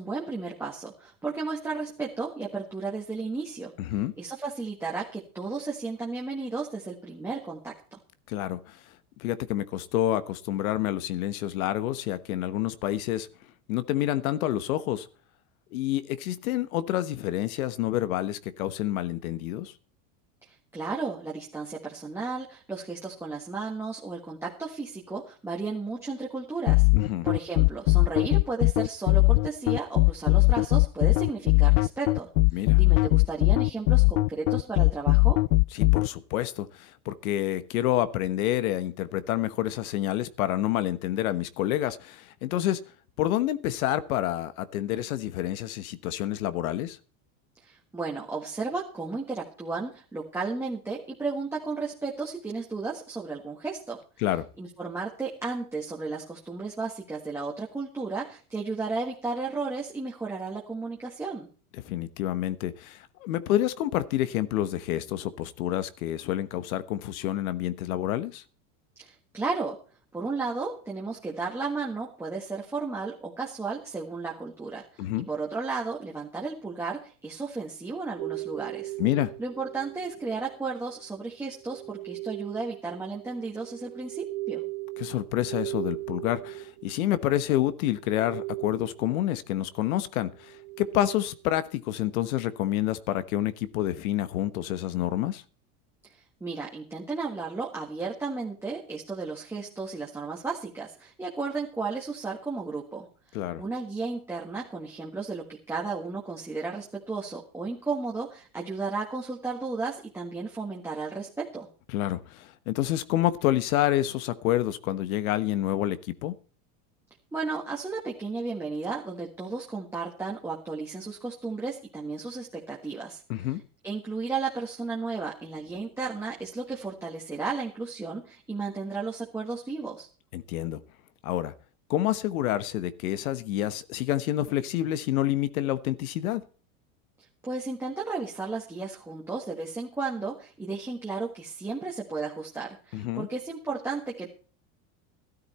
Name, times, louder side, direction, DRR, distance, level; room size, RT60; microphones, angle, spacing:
voice 1, 0.0-3.7 4.2-8.0 20.4-26.9 27.2-35.4 47.6-54.0 54.6-61.5 68.9-69.8 70.1-78.9 79.4-84.6 96.4-103.1 103.6-111.7 117.3-123.2 123.8-130.1 137.4-144.4, right 4 dB, 5° right, -4 dB, 1.5 m, -34 dB
voice 2, 3.8-4.1 8.3-8.8 9.2-13.3 13.7-15.1 15.7-19.7 26.9-27.3 32.5-32.8 35.7-42.8 43.2-47.0 54.2-54.5 61.8-68.4 75.0-75.3 79.0-79.3 85.0-95.4 103.3-103.6 111.9-116.4 123.3-123.6 130.3-130.8 131.2-131.5 131.9-136.4 142.9-143.3, left 13 dB, 90° left, 14 dB, 1.3 m, -28 dB
sound 1, 26.7-36.1, left 25 dB, 70° left, 0.5 m, -20 dB
sound 2, 78.2-80.6 81.5-87.6 87.9-89.3 90.3-91.4, right 22 dB, 40° right, 1.7 m, -38 dB
13.5 x 12.5 x 4.2 m, 0.40 s
supercardioid pair, 165°, 41 cm